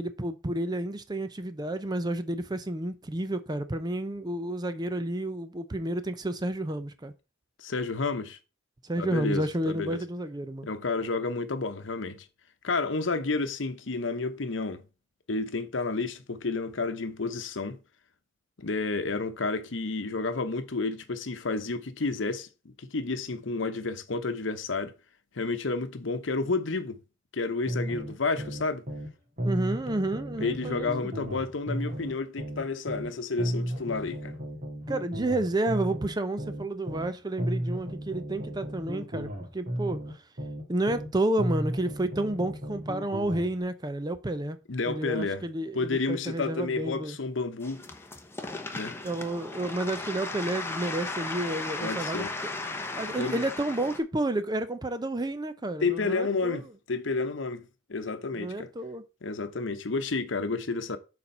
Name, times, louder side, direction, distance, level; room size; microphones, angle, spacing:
voice 1, 0.0-7.1 8.8-10.7 29.4-31.1 34.9-40.0 40.7-44.6 44.9-47.2 49.0-52.3 53.0-56.6 58.3-59.0, right 1 dB, 20° right, 0.6 m, -30 dB
voice 2, 7.6-8.4 9.0-10.0 10.6-12.3 12.6-14.8 15.3-17.8 18.6-24.9 25.3-27.0 27.3-28.8 30.4-34.3 44.7-45.4 45.7-47.8 48.7-49.0 51.8-52.3 53.2-53.4 55.8-58.7 59.2-61.0, left 3 dB, 75° left, 0.9 m, -31 dB
sound 1, 27.7-29.1 29.4-33.1 33.4-37.1 37.4-41.1 41.4-43.5, equal, 40° right, 2.3 m, -34 dB
tennis match, 47.6-54.0, left 3 dB, 15° left, 0.9 m, -36 dB
6.9 x 4.2 x 5.4 m
head